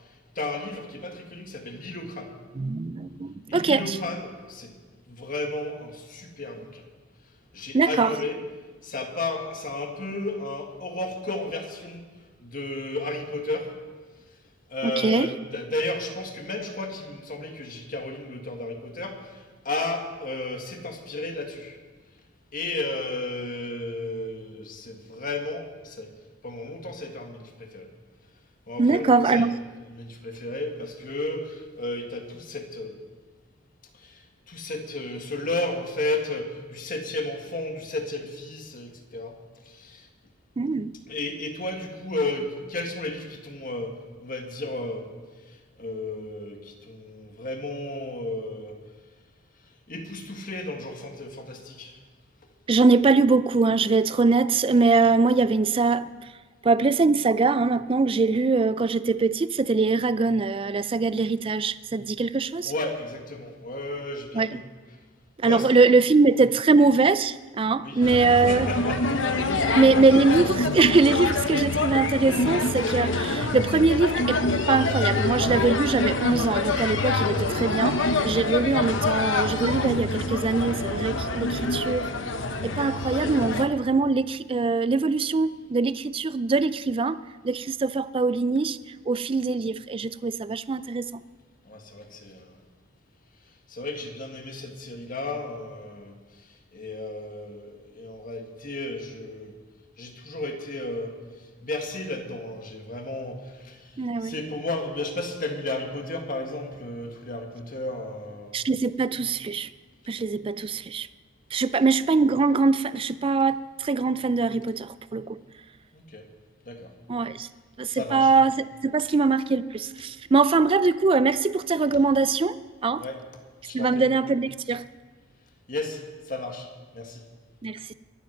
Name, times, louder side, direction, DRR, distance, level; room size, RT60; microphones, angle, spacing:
voice 1, 0.3-2.3 3.5-4.7 5.1-6.8 7.5-8.4 8.8-12.1 12.4-13.7 14.7-21.8 22.5-26.1 26.4-27.9 28.7-29.6 29.9-33.0 33.9-39.3 39.6-40.1 41.1-43.9 44.2-45.1 45.5-48.8 49.9-52.0 62.6-64.6 65.4-65.7 67.8-69.8 70.4-70.5 91.6-92.6 93.7-99.6 100.0-108.6 115.9-116.3 116.6-116.9 117.9-118.3 122.9-123.2 123.6-124.0 125.7-127.2, left 2 dB, 45° left, 3 dB, 1.7 m, -33 dB
voice 2, 2.6-4.0 7.7-8.1 14.8-15.3 28.8-29.5 40.6-40.9 52.7-56.1 56.6-62.7 64.3-64.6 65.4-68.7 69.7-74.4 74.7-82.1 82.6-87.2 87.4-88.8 89.1-91.2 104.0-104.4 108.5-109.7 110.1-111.1 111.5-115.4 117.1-117.5 117.8-122.6 122.8-123.0 123.7-124.8 127.6-127.9, right 4 dB, 30° right, 16 dB, 0.3 m, -22 dB
sound 1, 68.0-83.6, left 2 dB, 75° left, 1.0 m, -26 dB
22.5 x 8.0 x 5.9 m, 1.4 s
head